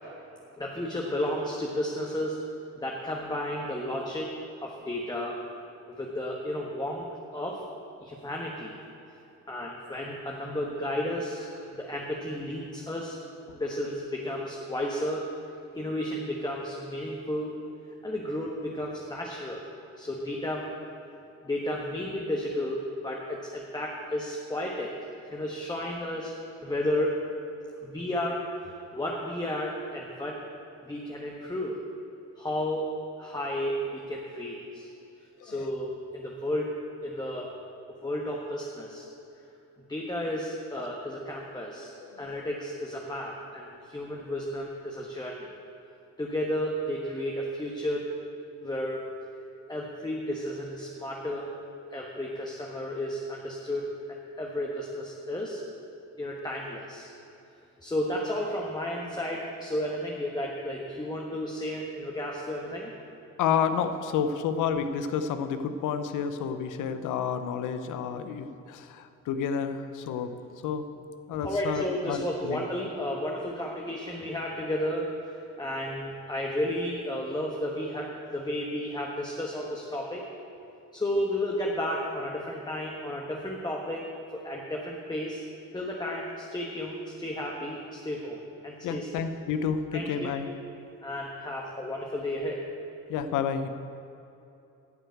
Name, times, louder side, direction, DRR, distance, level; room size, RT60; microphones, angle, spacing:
voice 1, 0.6-2.4 2.8-4.3 4.6-5.4 6.0-7.1 7.3-7.6 8.0-8.8 9.5-13.2 13.5-15.3 15.7-17.6 18.0-19.7 20.0-20.7 21.4-26.3 26.6-27.2 27.8-30.4 30.8-31.8 32.4-34.9 35.4-36.7 37.0-37.5 38.0-39.0 39.9-45.5 46.2-48.0 48.6-49.0 49.7-51.5 51.9-55.6 56.2-57.1 57.8-62.9 71.4-80.2 80.9-85.4 85.7-89.2 89.9-90.3 91.0-92.6, left 1 dB, 15° left, -2 dB, 1.3 m, -33 dB
voice 2, 42.0-42.4 63.4-70.9 71.3-72.6 88.8-90.5 93.1-93.7, left 7 dB, 90° left, 9 dB, 0.8 m, -30 dB
9.6 x 7.9 x 7.9 m, 2.8 s
cardioid pair, 90°, 30 cm